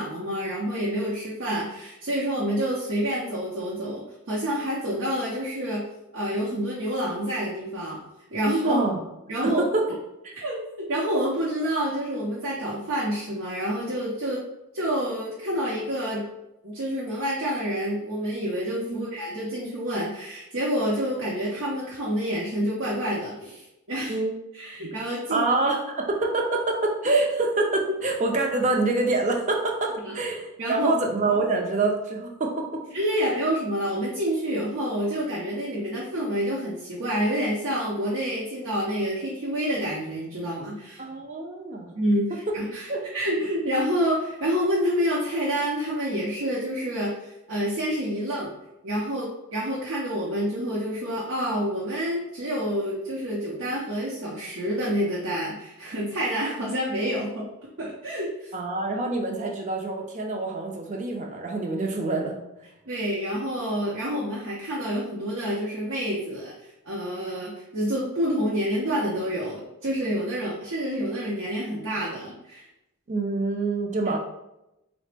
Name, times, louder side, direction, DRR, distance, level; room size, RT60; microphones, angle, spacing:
voice 1, 0.0-5.9 6.1-8.0 8.3-8.8 9.3-9.6 10.3-14.4 14.7-16.3 16.6-24.2 24.5-25.4 30.0-30.1 30.6-30.9 32.9-41.0 41.9-48.5 48.8-57.5 57.8-58.5 62.9-72.7 74.0-74.1, equal, 65° right, -6 dB, 0.7 m, -28 dB
voice 2, 8.6-9.0 9.4-9.8 10.2-10.3 18.9-19.0 24.1-24.3 25.3-32.8 41.0-41.9 42.5-42.6 42.9-43.0 58.5-62.4 73.1-74.2, right 2 dB, 30° right, 1 dB, 0.4 m, -26 dB
3.8 x 2.0 x 3.2 m, 0.90 s
head